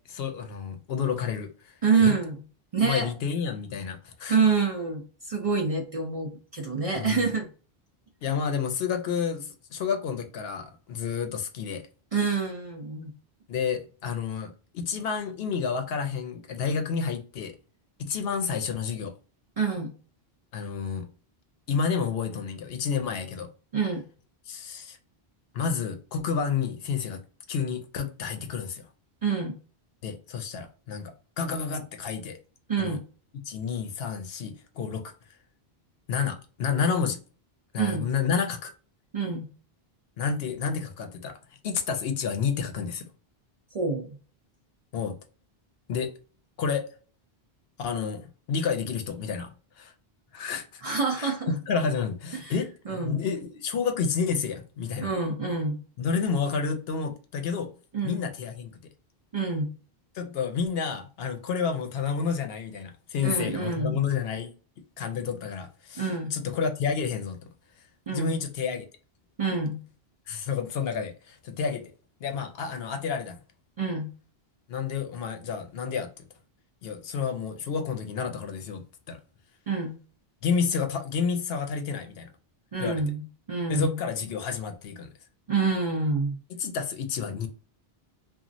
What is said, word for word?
そうあの驚かれる。うえん。お前似ね。てんやんみたいな。うん。すごいねって思うけどね。うん。いやまあでも数学小学校の時からずーっと好きで、うん。であの一番意味がわからへん大学に入って一番最初の授業、うん。あの今でも覚えとんねんけどいちねんまえやけど、うん。まず黒板に先生が急にガッて入ってくるんですよ。うん。で、そしたら、なんか、ガガガガって書いて、あの、うん。いち、に、さん、よん、ご、ろく、なな、な、なな文字。な、うん。な、なな書く。うん。なんて、なんて書くかって言ったら、いちたすいちはにって書くんですよ。ほおう。で、これ、あの、理解できる人みたいな。う。ははは。から始まる。えうん。え、小学いちねん生やんみたいな。うん。うん。どれでもわかるって思ったけど、みんなうん。手挙げんくて。うん。ちょっとみんな、あの、これはもうただものじゃないみたいな。うん。先生がもうただものじゃない感で取ったから、うん。ちょっとこれは手挙げれへんぞと。自分にちょっと手挙げて。うん。そ、その中で、ちょっと手挙げて。で、まあ、あ、あの、当てられたの。うん。なんで、お前、じゃあ、なんでやって言ったら。いや、それはもう小学校の時に習ったからですよって言ったら、うん。厳密さがた、厳密さが足りてないみたいな。う言われて。ん。うで、そっん。から授業始まっていくんです。うん。いちたすいちはに。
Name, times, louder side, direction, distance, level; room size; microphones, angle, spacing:
voice 1, 0.1-2.1 2.8-4.4 6.9-7.3 8.2-11.8 13.5-17.5 18.0-19.1 20.5-21.1 21.7-23.5 24.5-25.0 25.5-27.2 27.5-28.9 30.0-32.4 32.8-33.0 33.5-35.1 36.1-37.2 37.7-38.7 40.2-41.4 41.6-43.1 44.9-45.2 45.9-46.1 46.6-46.9 47.8-49.5 49.8-49.9 50.3-50.8 51.2-55.1 56.0-57.7 58.0-58.7 60.1-64.5 65.0-67.4 68.1-68.9 70.3-71.9 72.2-73.4 74.7-76.1 76.8-79.2 80.4-82.3 82.8-83.0 83.7-85.1 86.5-87.5, left 6 dB, 75° left, 0.8 m, -30 dB
voice 2, 1.8-2.4 2.7-3.1 4.3-7.5 12.1-13.1 19.6-19.9 23.7-24.0 29.2-29.6 32.7-33.0 37.8-38.1 39.1-39.5 43.7-44.2 50.8-51.5 52.3-52.5 52.9-53.2 55.0-55.8 57.9-58.2 59.3-59.7 63.2-64.0 66.0-66.3 68.1-68.4 69.4-69.8 73.8-74.1 79.7-79.9 82.7-84.0 85.5-86.4, right 4 dB, 50° right, 0.4 m, -27 dB
2.9 x 2.4 x 2.5 m
omnidirectional pair, 1.0 m